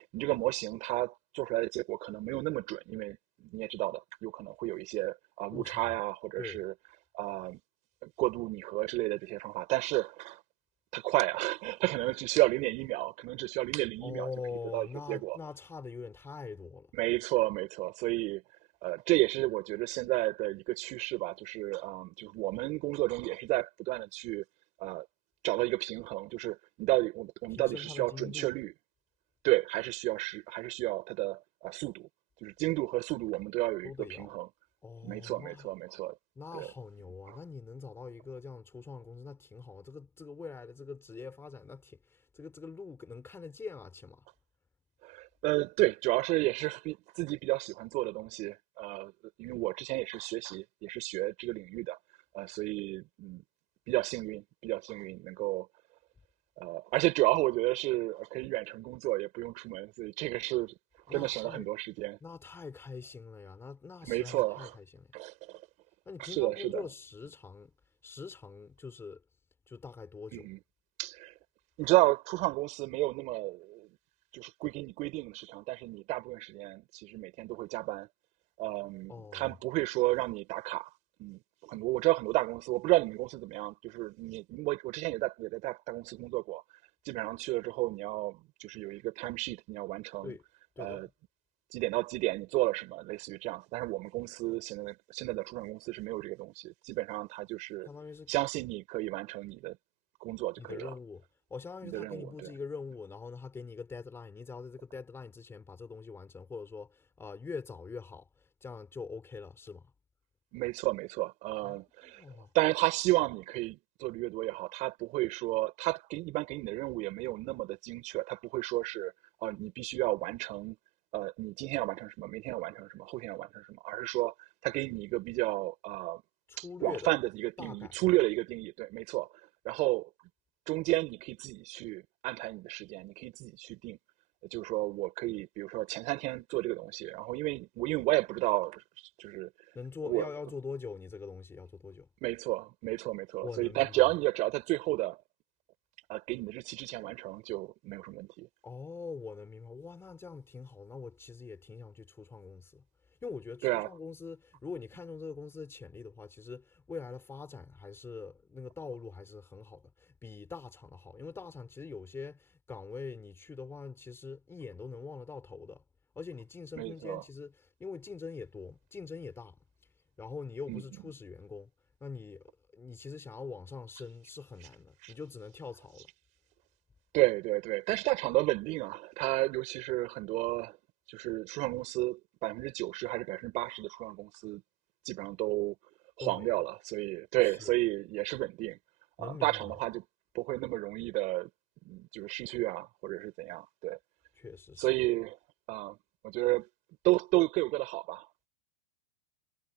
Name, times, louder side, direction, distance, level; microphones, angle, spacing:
voice 1, 0.1-6.7 7.1-7.6 8.0-10.4 10.9-14.3 14.7-15.4 16.9-18.4 18.8-24.4 24.8-25.0 25.4-28.7 29.4-32.1 32.4-33.9 34.2-34.5 35.0-36.1 36.5-36.7 37.3-37.4 45.0-49.1 49.4-52.0 52.3-53.4 53.9-55.7 56.6-60.7 61.1-62.2 64.0-64.7 65.1-65.6 66.2-66.8 70.3-70.6 71.0-71.3 71.8-73.9 74.3-78.1 78.6-80.9 81.2-86.6 87.1-90.3 90.8-91.1 91.7-97.9 98.3-99.8 100.2-100.9 101.8-102.5 110.5-112.2 112.5-119.1 119.4-120.8 121.1-124.3 124.6-126.2 126.6-129.3 129.6-130.1 130.7-134.0 134.5-138.8 139.2-139.5 140.1-140.3 142.2-145.2 146.1-148.5 153.6-153.9 166.8-167.2 170.7-170.8 175.0-175.1 177.1-180.8 181.1-184.6 185.1-185.7 186.2-188.8 189.2-190.0 190.3-191.5 191.9-194.0 194.8-195.4 195.7-196.0 196.2-196.7 197.0-198.3, right 20 dB, 40° right, 6.0 m, -32 dB
voice 2, 5.5-5.9 6.4-6.6 14.0-16.9 27.6-28.5 33.8-34.3 34.8-35.7 36.4-44.2 61.1-61.7 62.2-65.1 66.1-67.7 68.0-69.2 69.7-70.5 79.1-79.5 90.2-90.4 90.8-91.0 97.8-98.3 100.6-101.2 101.5-109.9 111.6-112.5 126.5-127.1 127.6-127.9 139.7-142.1 143.4-144.1 148.6-152.8 153.2-165.8 166.2-169.6 170.2-171.7 172.0-172.4 172.7-176.1 186.2-186.6 187.4-187.7 189.2-189.8 194.4-194.9, left 5 dB, 10° left, 5.4 m, -44 dB
supercardioid pair, 140°, 19 cm